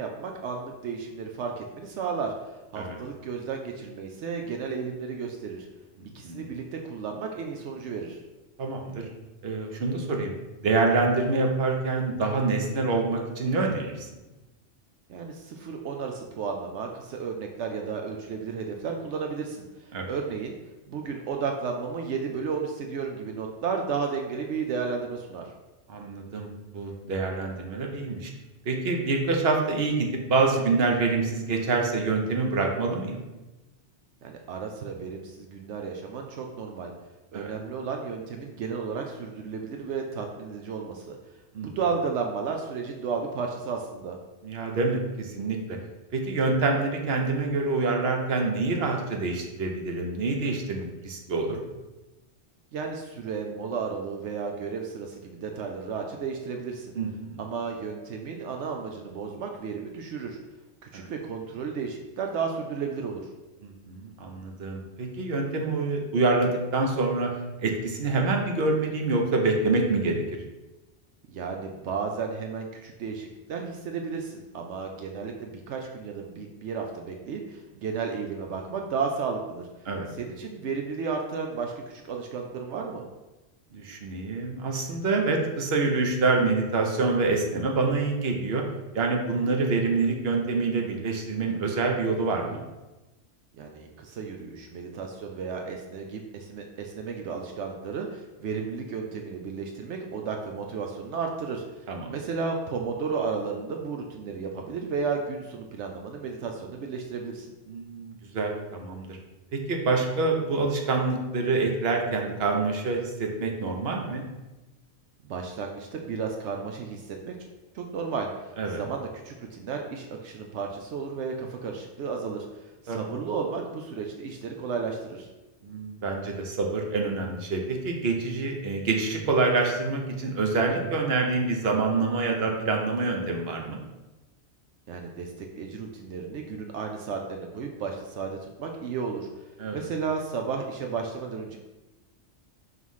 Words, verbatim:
yapmak anlık değişimleri fark etmeni sağlar. Evet. Haftalık gözden geçirme ise genel eğilimleri gösterir. İkisini birlikte kullanmak en iyi sonucu verir. Tamamdır. Eee, şunu da sorayım. Değerlendirme yaparken daha nesnel olmak için ne önerirsin? Yani sıfır on arası puanlama, kısa örnekler ya da ölçülebilir hedefler kullanabilirsin. Evet. Örneğin, bugün odaklanmamı yedi bölü on hissediyorum gibi notlar daha dengeli bir değerlendirme sunar. Anladım. Bu değerlendirmeler iyiymiş. Peki birkaç hafta iyi gidip bazı günler verimsiz geçerse yöntemi bırakmalı mıyım? Yani ara sıra verimsiz günler yaşaman çok normal. Evet. Önemli olan yöntemin genel olarak sürdürülebilir ve tatmin edici olması. Hı Bu hı. dalgalanmalar sürecin doğal bir parçası aslında. Ya değil mi? Kesinlikle. Peki yöntemleri kendime göre uyarlarken neyi rahatça değiştirebilirim? Neyi değiştirmek riskli olur? Yani süre, mola aralığı veya görev sırası gibi detayları rahatça değiştirebilirsin. Hı hı. Ama yöntemin ana amacını bozmak verimi düşürür. Küçük ve Evet. kontrollü değişiklikler daha sürdürülebilir olur. Hı hı, anladım. Peki yöntemi uy uyarladıktan sonra etkisini hemen mi görmeliyim yoksa beklemek mi gerekir? Yani bazen hemen küçük değişiklikler hissedebilirsin ama genellikle birkaç gün ya da bir, bir hafta bekleyip genel eğilime bakmak daha sağlıklıdır. Evet. Senin için verimliliği arttıran başka küçük alışkanlıkların var mı? Düşüneyim. Aslında evet, kısa yürüyüşler, meditasyon ve esneme bana iyi geliyor. Yani bunları verimlilik yöntemiyle birleştirmenin özel bir yolu var mı? Yani kısa yürüyüş, meditasyon veya esneme gibi, esneme, esneme gibi alışkanlıkları verimlilik yöntemiyle birleştirmek odak ve motivasyonunu arttırır. Tamam. Mesela Pomodoro aralarında bu rutinleri yapabilir veya gün sonu planlamanı meditasyonla birleştirebilirsin. Hımm, güzel, tamamdır. Peki başka bu alışkanlıkları eklerken karmaşa hissetmek normal mi? Başlangıçta biraz karmaşa hissetmek ç- çok normal. Evet, Zamanla küçük rutinler iş akışının parçası olur ve kafa karışıklığı azalır. tabii. Sabırlı olmak bu süreçte işleri kolaylaştırır. Hımm, bence de sabır en önemli şey. Peki geçici eee, geçişi kolaylaştırmak için özellikle önerdiğin bir zamanlama ya da planlama yöntemi var mı? Yani destekleyici rutinlerini günün aynı saatlerine koyup başta sade tutmak iyi olur. Evet. Mesela sabah işe başlamadan önce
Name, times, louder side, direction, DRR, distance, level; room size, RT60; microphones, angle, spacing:
voice 1, 0.0-2.3 2.7-5.7 6.1-8.2 15.1-20.5 20.9-25.5 34.2-36.9 37.3-41.2 41.6-44.2 52.7-56.9 57.4-60.4 60.8-63.3 71.3-79.7 80.1-83.1 93.5-107.5 115.2-117.3 117.7-125.3 134.9-141.6, right 5 dB, 85° right, 2 dB, 0.9 m, -33 dB
voice 2, 8.6-9.1 9.4-10.3 10.6-14.1 19.9-20.1 25.9-26.5 26.7-28.3 28.6-33.2 37.3-37.5 41.5-41.7 44.4-45.8 46.1-51.6 57.0-57.4 60.9-61.1 63.6-67.3 67.6-70.2 79.9-80.1 83.7-88.6 88.9-92.6 101.9-102.1 107.7-109.2 109.5-114.2 118.6-118.8 122.9-123.0 125.6-133.8 139.6-139.8, right 3 dB, 60° right, 2 dB, 1.1 m, -26 dB
5.8 x 3.1 x 5.4 m, 1.1 s
omnidirectional pair, 1.2 m